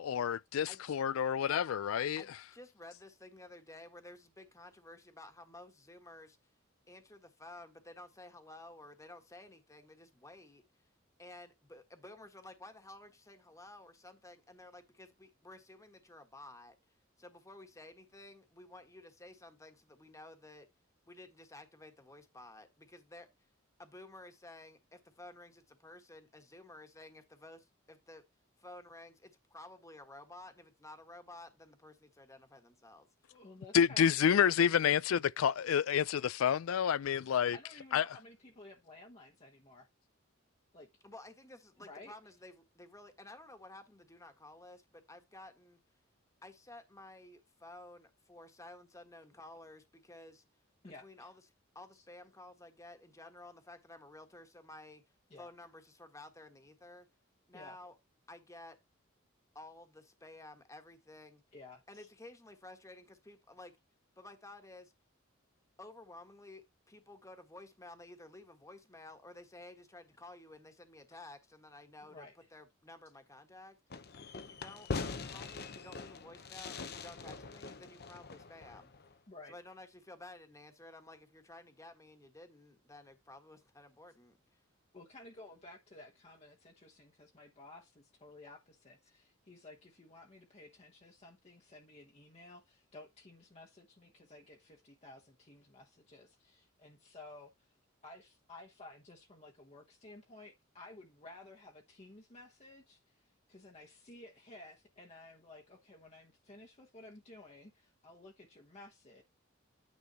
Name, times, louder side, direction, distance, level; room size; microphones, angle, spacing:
voice 1, 0.0-2.4 33.7-37.6 37.9-38.1, left 8 dB, 85° left, 0.4 m, -29 dB
voice 2, 2.2-6.4 6.9-10.6 11.2-16.8 17.2-20.7 21.1-23.3 23.8-28.2 28.6-33.3 41.0-45.8 46.4-50.4 50.9-55.0 55.4-57.1 57.5-58.0 58.3-58.8 59.5-61.4 61.9-63.7 64.2-64.9 65.8-73.8 74.3-78.9 79.4-84.4, left 2 dB, 15° left, 1.5 m, -53 dB
voice 3, 33.3-34.5 37.2-39.9 40.7-40.9 41.8-42.1 49.3-49.4 50.8-51.3 51.9-52.0 55.3-55.5 57.5-57.8 61.5-62.1 71.1-71.2 72.0-72.3 79.3-79.6 84.9-97.8 98.0-109.2, left 2 dB, 35° left, 1.1 m, -55 dB
Fireworks, 73.9-79.1, left 4 dB, 55° left, 0.8 m, -43 dB
9.6 x 4.1 x 4.2 m
head